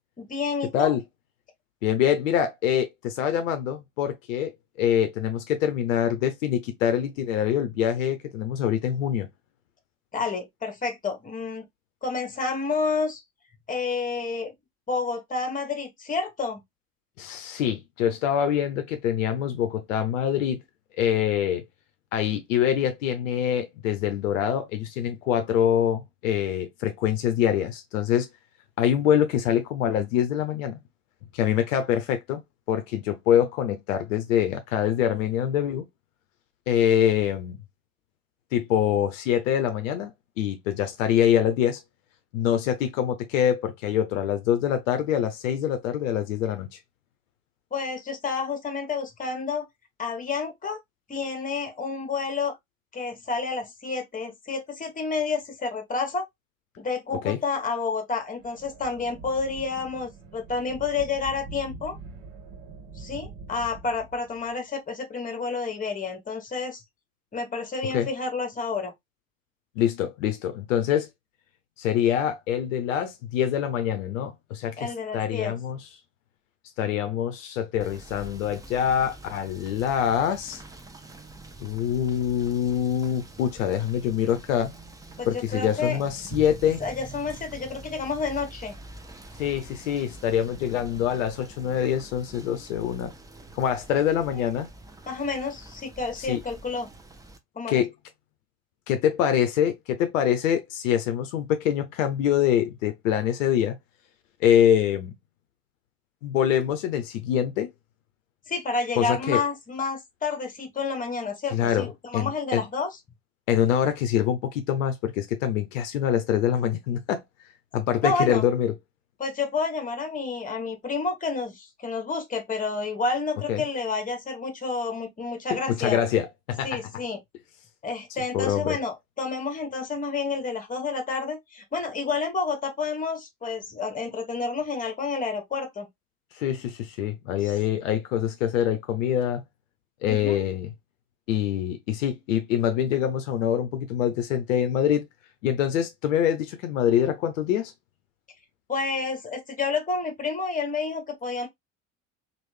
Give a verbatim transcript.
Bien, ¿Qué ¿y tú? tal? Bien, bien. Mira, eh, te estaba llamando porque eh, tenemos que terminar de finiquitar el itinerario del viaje que tenemos ahorita en junio. Dale, perfecto. Mm, comenzamos eh, Bogotá, Madrid, ¿cierto? Sí, yo estaba viendo que teníamos Bogotá, Madrid. eh, ahí Iberia tiene desde El Dorado, ellos tienen cuatro eh, frecuencias diarias. Entonces, hay un vuelo que sale como a las diez de la mañana, que a mí me queda perfecto porque yo puedo conectar desde acá, desde Armenia, donde vivo. eh, Tipo siete de la mañana y pues ya estaría ahí a las diez. No sé a ti cómo te quede porque hay otro a las dos de la tarde, a las seis de la tarde, a las diez de la noche. Pues yo estaba justamente buscando, Avianca tiene un vuelo que sale a las siete, siete, siete y media si se retrasa, de ¿Ok? Cúcuta a Bogotá. Entonces también podríamos, también podría llegar a tiempo, ¿sí? Ah, para, para tomar ese, ese primer vuelo de Iberia. Entonces, me parece ¿Ok? bien fijarlo a esa hora. Listo, listo. Entonces sería el de las diez de la mañana, ¿no? O sea que El de las diez. estaríamos, estaríamos aterrizando allá a las... Uh, pucha, déjame, yo miro acá, Pues yo porque si creo ya son que más siete. allá son las siete, yo creo que llegamos de noche. Sí, sí, sí, estaríamos llegando a las ocho, nueve, diez, once, doce, una, como a las tres de la mañana. Más o menos, sí, ca- sí, el Sí, cálculo como es. ¿qué, qué te parece, qué te parece si hacemos un pequeño cambio de, de plan ese día? Eh, Volemos en el siguiente, Sí, para llegar cosa que, más, más tardecito en la mañana, ¿cierto? Sí, claro, tomamos en, el de las en, dos. en una hora que sirva un poquito más, porque es que también, ¿qué hace uno a las tres de la mañana? Aparte No, de querer bueno, dormir. pues yo puedo llamar a mi, a mi primo que nos, que nos busque, pero igual no creo que Ok, le vaya a hacer mucho, mu- mucha muchas gracia. gracias. Sí, sí. Este, Sí, pobre entonces, hombre. bueno, tomemos entonces más bien el de las dos de la tarde. Bueno, igual en Bogotá podemos, pues, a- entretenernos en algo en el aeropuerto. Sí, sí, sí, sí. Ahí hay, hay cosas que hacer, hay comida. Ujú. eh, y, y sí, y, y más bien llegamos a una hora un poquito más decente ahí en Madrid. Y entonces, ¿tú me habías dicho que en Madrid era cuántos días? Pues, este, yo hablé con mi primo y él me dijo que podíamos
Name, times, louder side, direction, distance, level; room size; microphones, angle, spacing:
voice 1, 0.2-0.9 10.1-11.6 12.0-13.2 13.7-14.5 14.9-16.6 47.7-49.7 50.0-50.8 51.1-52.6 52.9-56.2 56.8-62.0 62.9-66.8 67.3-68.9 74.8-75.6 85.2-86.0 86.8-88.8 94.4-94.5 95.1-96.9 97.6-97.8 108.5-112.9 118.0-118.4 119.2-126.0 126.6-127.2 127.8-135.9 137.4-137.6 140.1-140.4 148.7-151.5, left 4 dB, 20° left, 1.1 m, -29 dB
voice 2, 1.8-9.3 17.2-20.6 21.0-21.6 22.1-28.3 28.8-30.8 31.3-32.4 32.7-35.9 36.7-37.6 38.5-41.8 42.3-46.8 57.2-57.4 67.9-68.1 69.8-71.1 71.8-75.9 76.8-80.6 81.6-84.7 85.3-86.8 89.4-93.1 93.5-94.7 96.2-96.4 97.7-97.9 98.9-103.8 104.4-105.1 106.2-107.7 109.0-109.4 111.5-111.9 112.1-112.6 113.5-117.2 117.7-118.7 123.5-123.6 125.5-126.8 128.3-128.8 136.3-139.4 140.0-140.7 141.3-145.1 145.4-147.7, left 10 dB, 65° left, 0.7 m, -25 dB
sound 1, 58.4-64.5, right 4 dB, 55° right, 1.1 m, -44 dB
Rain / Motor vehicle (road), 77.8-97.4, right 2 dB, 10° right, 0.7 m, -45 dB
3.1 x 2.5 x 3.2 m
figure-of-eight pair, 65°, 42 cm